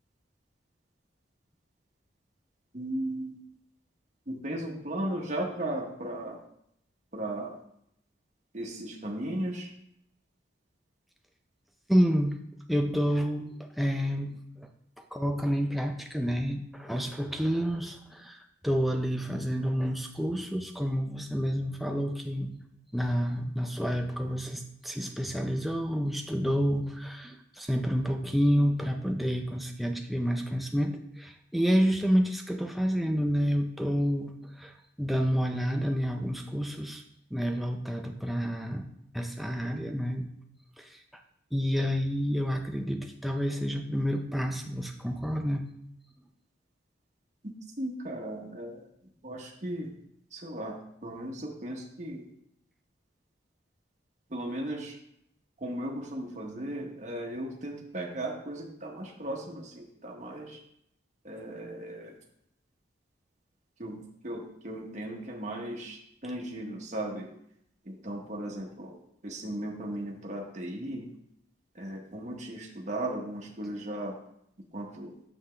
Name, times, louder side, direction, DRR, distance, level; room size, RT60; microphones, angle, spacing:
voice 1, 2.7-3.4 4.3-6.4 7.1-7.6 8.5-9.7 47.8-48.8 49.2-49.9 50.3-50.8 51.0-52.2 54.3-54.9 55.6-60.6 61.2-62.1 63.8-67.3 67.9-69.0 69.2-71.1 71.7-74.2 74.7-75.1, right 1 dB, 40° right, -1 dB, 0.9 m, -36 dB
voice 2, 11.9-12.4 12.7-13.5 13.8-14.7 15.1-22.6 22.9-37.0 37.3-38.9 39.1-40.3 40.8-41.0 41.5-45.7, equal, ahead, 4 dB, 0.4 m, -29 dB
7.0 x 5.6 x 3.3 m, 0.74 s
head